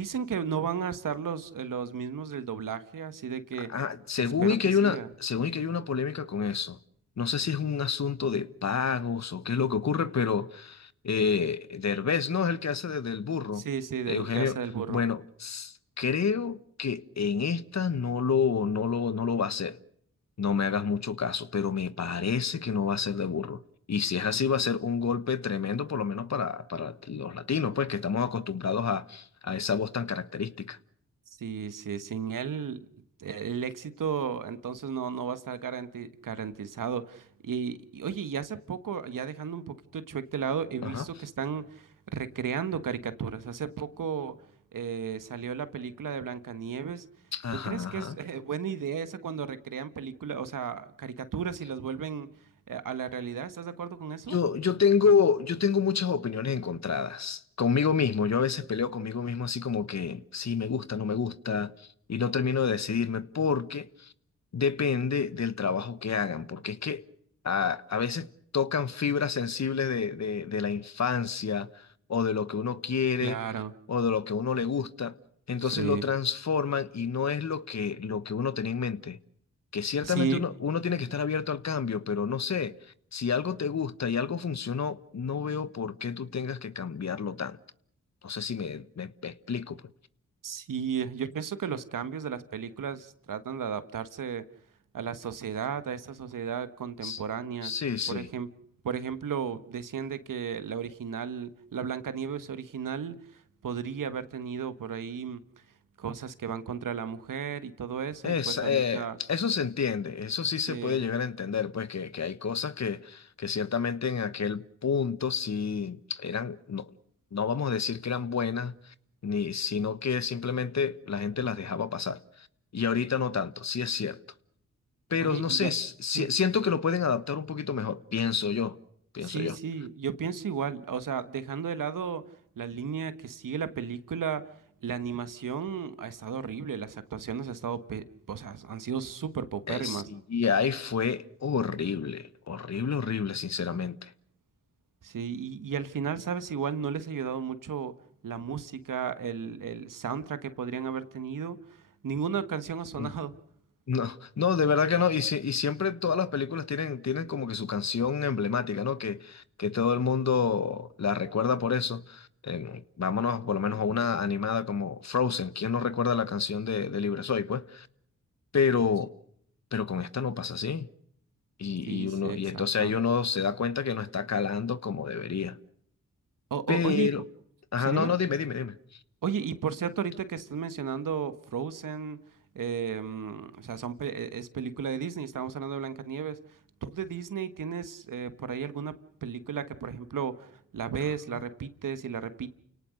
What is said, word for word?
Dicen que no van a estar los, eh, los mismos del doblaje, así de que Ah, según y espero que que hay una, siga. según y que hay una polémica con eso. No sé si es un asunto de pagos o qué es lo que ocurre, pero eh, Derbez, ¿no? Es el que hace de- del burro, Sí, sí, del que hace Eugenio. del burro. Bueno, s- creo que en esta no lo, no lo, no lo va a hacer. No me hagas mucho caso, pero me parece que no va a ser de burro. Y si es así, va a ser un golpe tremendo, por lo menos para, para los latinos, pues que estamos acostumbrados a, a esa voz tan característica. Sí, sí, sin él el éxito entonces no, no va a estar garanti- garantizado. Y, y, oye, y hace poco, ya dejando un poquito Shrek de lado, he Ajá. visto que están recreando caricaturas. Hace poco eh, salió la película de Blancanieves. ¿Tú Ajá, crees que es ajá. eh, buena idea esa cuando recrean películas, o sea, caricaturas y las vuelven eh, a la realidad? ¿Estás de acuerdo con eso? Yo, yo tengo, yo tengo muchas opiniones encontradas conmigo mismo. Yo a veces peleo conmigo mismo así como que sí, me gusta, no me gusta, y no termino de decidirme porque depende del trabajo que hagan, porque es que a, a veces tocan fibras sensibles de, de, de la infancia o de lo que uno quiere Claro, o de lo que uno le gusta, entonces lo sí. transforman y no es lo que, lo que uno tenía en mente. Que ciertamente uno, Sí, uno tiene que estar abierto al cambio, pero no sé, si algo te gusta y algo funcionó, no veo por qué tú tengas que cambiarlo tanto. No sé si me, me, me explico, pues. sí, yo pienso que los cambios de las películas tratan de adaptarse a la sociedad, a esta sociedad S- contemporánea. Sí, Por sí. ejem- por ejemplo, decían de que la original, la Blancanieves original podría haber tenido por ahí cosas que van contra la mujer y todo eso, y Es, pues eh, ahorita, eso se entiende, eso sí se puede sí, llegar a entender, pues que, que hay cosas que, que ciertamente en aquel punto sí eran, no, no vamos a decir que eran buenas, ni, sino que simplemente la gente las dejaba pasar. Y ahorita no tanto, sí es cierto. Pero oye, no y sé, ya, si- sí. siento que lo pueden adaptar un poquito mejor, pienso yo, pienso Sí, yo. sí, yo pienso igual, o sea, dejando de lado la línea que sigue la película, la animación ha estado horrible, las actuaciones ha estado, pe- o sea, han sido súper El paupérrimas. C G I fue horrible, horrible, horrible, sinceramente. Sí, y, y al final, sabes, igual no les ha ayudado mucho la música, el, el soundtrack que podrían haber tenido, ninguna canción ha sonado. No, no, de verdad que no. Y, si- y siempre todas las películas tienen, tienen como que su canción emblemática, ¿no? Que, que todo el mundo la recuerda por eso. Eh, vámonos por lo menos a una animada como Frozen. ¿Quién no recuerda la canción de, de Libre Soy, pues? Pero, pero con esta no pasa así. Y, y Sí, sí, uno, y entonces ahí exacto. uno se da cuenta que no está calando como debería. O- o- oye, y Pero, po- sí, ajá, no, no, dime. dime, dime, dime. Oye, y por cierto, ahorita que estás mencionando Frozen, em, o sea, son pe- es película de Disney, estamos hablando de Blancanieves. ¿Tú de Disney tienes eh, por ahí alguna película que, por ejemplo, la ves, la repites y la repites?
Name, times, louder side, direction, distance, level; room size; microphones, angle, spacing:
voice 1, 0.0-3.7 4.2-4.6 4.8-5.1 13.6-15.0 24.3-24.5 31.4-32.8 33.2-44.4 44.7-47.0 47.5-52.3 52.7-54.4 73.2-73.7 75.6-76.1 80.0-80.4 90.4-94.4 94.9-97.7 98.1-98.5 98.8-105.4 106.0-109.2 110.7-111.0 125.2-125.7 126.1-126.3 129.2-132.2 132.6-134.4 134.8-140.1 145.0-147.9 148.2-151.6 152.0-153.3 171.9-173.0 176.5-177.1 177.8-178.1 179.2-182.2 182.5-186.4 186.8-192.6, right 7 dB, 70° right, 1.6 m, -34 dB
voice 2, 3.7-6.8 7.2-13.6 14.1-14.6 14.9-19.8 20.4-23.6 23.9-30.8 40.8-41.0 47.3-48.2 54.3-64.1 64.5-67.0 67.4-68.3 68.5-73.4 73.9-75.2 75.5-79.2 79.7-82.7 83.1-87.6 88.2-89.8 97.0-97.2 97.6-98.3 108.2-116.9 117.3-118.9 119.2-122.5 122.7-124.2 125.1-128.8 129.1-129.6 139.7-144.1 153.0-153.1 153.9-167.9 168.5-169.1 169.7-170.9 171.6-175.6 176.7-177.2 177.7-178.8, left 6 dB, 55° left, 1.2 m, -29 dB
29.5 x 18.0 x 6.5 m
supercardioid pair, 45°, 33 cm